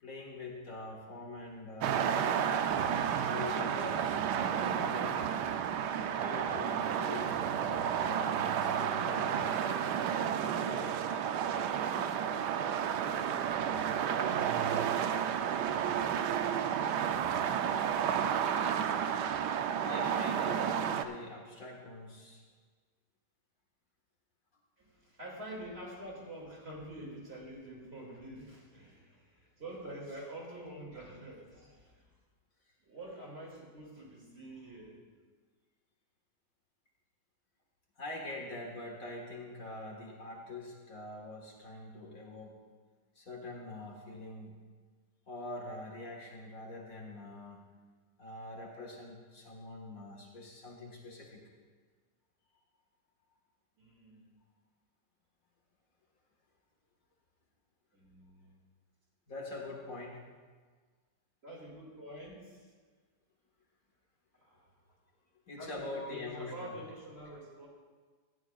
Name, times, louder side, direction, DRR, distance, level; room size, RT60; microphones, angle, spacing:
voice 1, 0.0-2.6 3.3-5.2 6.0-9.8 10.4-11.1 19.0-19.1 19.8-22.5 30.9-31.0 38.0-42.6 43.1-44.5 45.3-47.6 48.2-51.4 59.3-60.2 65.5-66.7, left 2 dB, 55° left, -1 dB, 2.0 m, -44 dB
sound 1, 1.8-21.0, right 8 dB, 85° right, 1.2 m, -31 dB
voice 2, 13.0-13.6 24.8-32.1 32.8-35.1 53.8-54.4 57.9-58.6 61.4-62.7 64.4-64.7 65.5-67.7, right 1 dB, 35° right, -3 dB, 2.7 m, -47 dB
17.5 x 12.5 x 2.4 m, 1.5 s
omnidirectional pair, 1.8 m